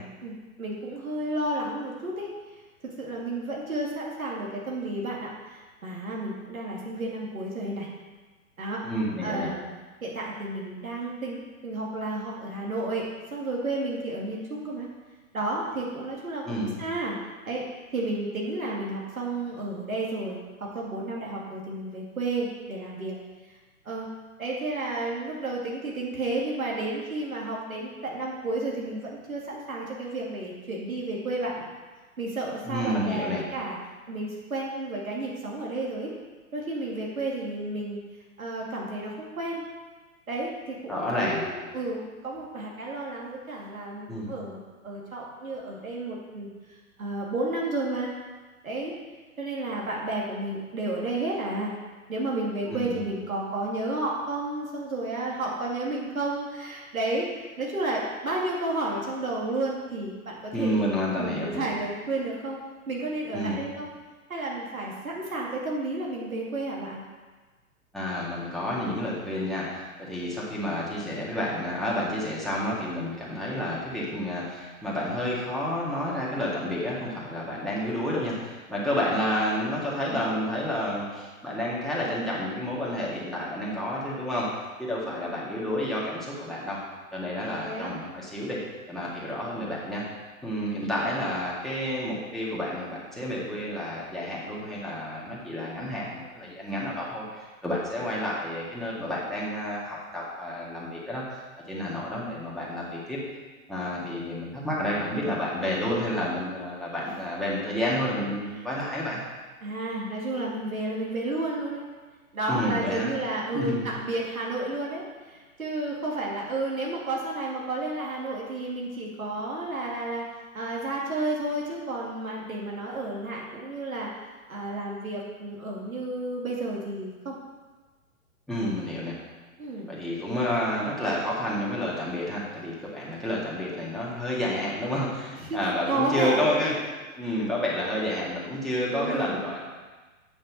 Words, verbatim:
Mình cũng hơi lo lắng một chút ấy. Thực sự là mình vẫn chưa sẵn sàng với cái tâm lý bạn ạ. Mà mình cũng đang là sinh viên năm cuối rồi đây này. Đó, Ừm, mình hiểu ờ, này. hiện tại thì mình đang tính mình học là học ở Hà Nội, xong rồi quê mình thì ở miền Trung cơ mà. Đó, thì cũng nói chung là cũng Ừm, xa. Ấy, thì mình tính là mình học xong ở đây rồi, học xong bốn năm đại học rồi thì mình về quê để làm việc. Ờ, đấy, thế là lúc đầu tính thì tính thế, nhưng mà đến khi mà học đến tận năm cuối rồi thì mình vẫn chưa sẵn sàng cho cái việc để chuyển đi về quê bạn ạ. Mình sợ xa ừm, mình bạn hiểu bè với này. cả mình quen với cái nhịp sống ở đây rồi ấy. Đôi khi mình về quê thì mình mình, ờ, cảm thấy nó không quen. Đấy, thì cũng Rõ này. ừ, có một vài cái lo lắng với cả là mình cũng Ừm, ở ở trọ cũng như ở đây một, ờ, bốn năm rồi mà. Đấy, cho nên là bạn bè của mình đều ở đây hết à. Nếu mà mình về quê thì ừm, mình có có nhớ họ không? Xong rồi á, họ có nhớ mình không? Đấy, nói chung là bao nhiêu câu hỏi ở trong đầu luôn, thì bạn có ừm, thể, mình hoàn toàn hiểu ừm, này. giải lời khuyên được không? Mình có nên ở lại đây Ừm. không? Hay là mình phải sẵn sàng cái tâm lý là mình về quê hả bạn? À, mình có những lời khuyên nha. Vậy thì sau khi mà chia sẻ với bạn, à, bạn chia sẻ xong á, thì mình cảm thấy là cái việc, à, mà bạn hơi khó nói ra cái lời tạm biệt á, không phải là bạn đang yếu đuối đâu nha, mà cơ bản là nó cho thấy là mình thấy là bạn đang khá là trân trọng những cái mối quan hệ hiện tại bạn đang có chứ, đúng không? Chứ đâu phải là bạn yếu đuối do cảm xúc của bạn đâu. Cho nên á là Thế cho á? mình hỏi xíu đi, để mà hiểu rõ hơn về bạn nha. Ừm, hiện tại á là cái mục tiêu của bạn là bạn sẽ về quê là dài hạn luôn hay là nó chỉ là ngắn hạn, một thời gian ngắn nào đó thôi? Rồi bạn sẽ quay lại cái nơi mà bạn đang, a, học tập và làm việc đó đó, ở trên Hà Nội đó để mà bạn làm việc tiếp. À, thì mình thắc mắc ở đây là hông biết là bạn về luôn hay là mình, à, là bạn, à, về một thời gian thôi rồi mình quay lại á bạn? À, nói chung là mình về là mình về luôn luôn ấy. Đó, Ừm, là vậy giống hả? như là, ừ, tạm biệt Hà Nội luôn đấy. Chứ không phải là, ừ, nếu mà có sau này mà có lên lại Hà Nội thì mình chỉ có là là là, à, ra chơi thôi, chứ còn mà để mà nói ở lại cũng như là, à, làm việc, ở như bây giờ thì không. Ừm, mình hiểu nè. Vậy Ừm, thì cũng, a, rất là khó khăn trong cái lời tạm biệt ha, tại vì cơ bản là cái lời tạm biệt này nó hơi dài hạn, đúng hông? À, và cũng có chưa có vẻ cái ừm, có vẻ là hơi dài hạn và cũng chưa có cái lần, Ừ, gọi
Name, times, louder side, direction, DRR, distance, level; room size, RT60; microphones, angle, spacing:
voice 1, 0.0-2.3 3.0-7.9 8.6-8.8 9.2-9.7 10.0-14.9 15.3-17.2 17.5-17.6 17.9-23.2 23.8-24.1 24.4-31.7 32.2-33.8 34.1-36.1 36.5-38.0 38.4-39.6 40.3-46.5 47.0-48.1 48.6-48.9 49.4-51.7 52.1-60.8 61.2-62.6 62.9-63.9 64.3-67.0 85.0-85.4 87.6-87.9 90.9-91.2 109.6-111.8 112.3-120.3 120.5-124.1 124.5-127.4 128.6-128.7 129.6-129.9 135.3-136.7 138.9-139.4, right 2 dB, 75° right, -3 dB, 2.5 m, -32 dB
voice 2, 8.8-9.5 16.4-16.8 32.7-33.4 40.9-41.5 44.1-44.3 52.7-53.0 60.5-61.6 63.3-63.6 67.9-84.5 84.8-86.8 87.1-88.6 88.9-90.0 90.4-101.4 101.7-103.2 103.7-109.2 112.5-113.1 113.5-113.9 128.5-129.2 129.9-136.8 137.2-139.6, left 1 dB, ahead, -7 dB, 2.1 m, -30 dB
8.5 x 6.4 x 6.1 m, 1.3 s
figure-of-eight pair, 115°, 42 cm